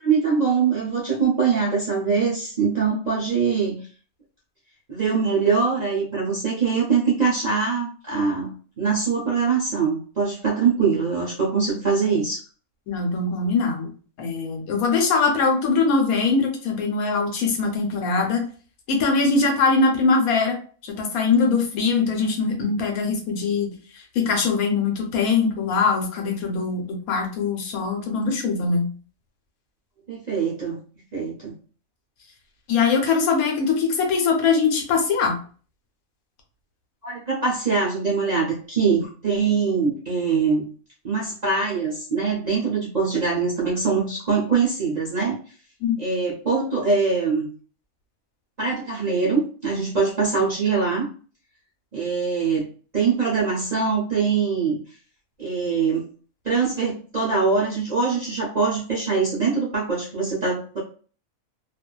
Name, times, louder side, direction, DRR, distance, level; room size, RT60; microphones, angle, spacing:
voice 1, 0.0-3.8 4.9-8.5 8.8-12.4 30.1-30.8 31.1-31.5 37.0-40.7 41.0-45.4 46.0-47.5 48.6-51.1 51.9-52.7 52.9-54.8 55.4-56.0 56.4-60.8, right 5 dB, 55° right, -5 dB, 0.4 m, -23 dB
voice 2, 12.9-13.9 14.2-18.4 18.9-20.6 20.8-23.7 24.1-28.9 32.7-35.4 45.8-45.9, left 4 dB, 85° left, 2 dB, 1.2 m, -22 dB
2.5 x 2.3 x 2.2 m, 0.40 s
omnidirectional pair, 1.5 m